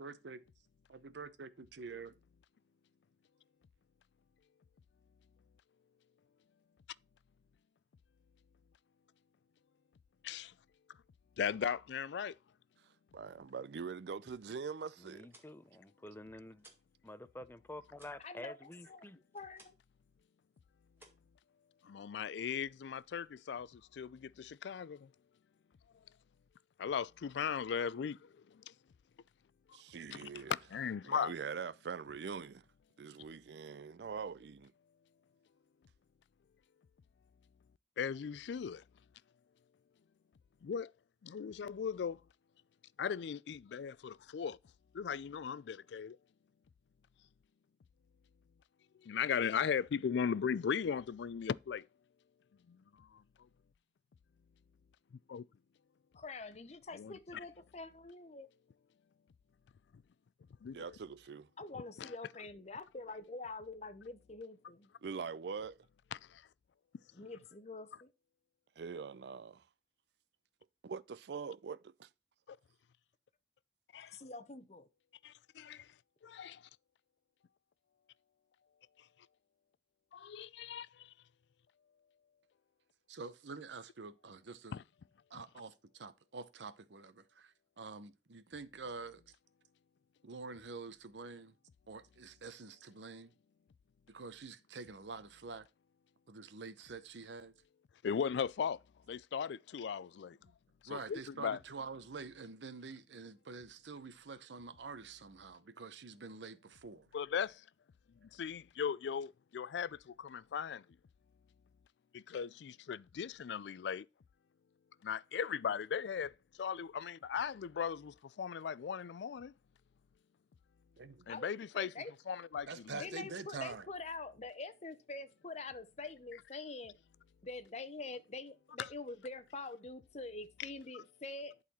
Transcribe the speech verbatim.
Perfect. Happy birthday to you. That goddamn right. All right, I'm about to get ready to go to the gym myself. Me too. I'm pulling in the motherfucking parking lot as we speak. I'm on my eggs and my turkey sausage till we get to Chicago. I lost two pounds last week. Shit. Man, we had our family reunion this weekend. No, I was eating. As you should. What? I wish I would go. I didn't even eat bad for the fourth. This is how you know I'm dedicated. And I got it. I had people wanting to bring. Bree wanted to bring me a plate. Focus. Crown, did you take pictures at the family reunion? Yeah, I took a few. I want to see your family. I feel like they all look like Mitzi Hudson. Look like what? Mitzi Hudson. Hell no. What the fuck? What the? See your people. So let me ask you, uh, just a, uh, off the topic, off topic, whatever. Um, you think uh, Lauryn Hill is to blame, or is Essence to blame, because she's taking a lot of flack for this late set she had? It wasn't her fault. They started two hours late. So right, they started back. two hours late, and then they, and it, but it still reflects on the artist somehow because she's been late before. Well, that's see, your your your habits will come and find you because she's traditionally late. Not everybody. They had Charlie. I mean, the Isley Brothers was performing at like one in the morning, and Babyface was performing at like that's past they, they, put, they put out the Essence Fest put out a statement saying that they had they that it was their fault due to extended set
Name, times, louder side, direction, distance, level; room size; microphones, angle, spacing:
voice 1, 0.0-0.4 0.9-2.1 83.1-84.8 85.3-89.3 90.2-91.5 91.9-93.3 94.1-95.7 96.3-97.5 100.4-100.5 100.9-107.1 121.0-121.3 122.7-123.9, right 4 dB, 85° right, 0.8 m, -47 dB
voice 2, 11.4-12.4 21.8-25.1 26.8-28.6 30.1-31.3 38.0-38.8 40.6-40.9 41.2-42.2 43.0-44.6 44.9-46.2 49.0-51.8 52.7-53.2 55.3-55.4 56.9-57.1 60.6-60.8 61.7-62.1 66.3-66.4 72.5-72.6 73.9-74.1 75.2-75.9 76.2-76.6 80.1-81.1 84.7-84.8 98.0-98.8 99.1-100.4 100.9-101.6 107.1-107.6 108.2-110.8 112.1-114.1 115.0-116.3 116.6-119.5 121.3-121.9 122.3-122.7 128.8-128.9, left 7 dB, 75° left, 0.4 m, -38 dB
voice 3, 13.1-15.3 29.7-30.5 31.0-32.6 33.0-34.7 60.7-61.5 65.0-65.8 68.8-69.6 70.8-72.1, right 5 dB, 70° right, 0.4 m, -43 dB
voice 4, 15.0-16.7 17.0-19.2, left 1 dB, 10° left, 0.4 m, -49 dB
sound 1, 15.3-17.0 17.3-20.0 20.3-20.6 20.9-22.0, right 1 dB, 15° right, 1.8 m, -64 dB
voice 5, 18.2-18.6 18.9-19.0 19.3-19.7 56.1-58.5 61.6-64.9 67.1-68.1 74.1-74.9 121.3-121.5 121.7-122.1 122.9-126.9 127.4-131.6, left 3 dB, 40° left, 0.8 m, -45 dB
11.0 x 4.1 x 4.2 m
head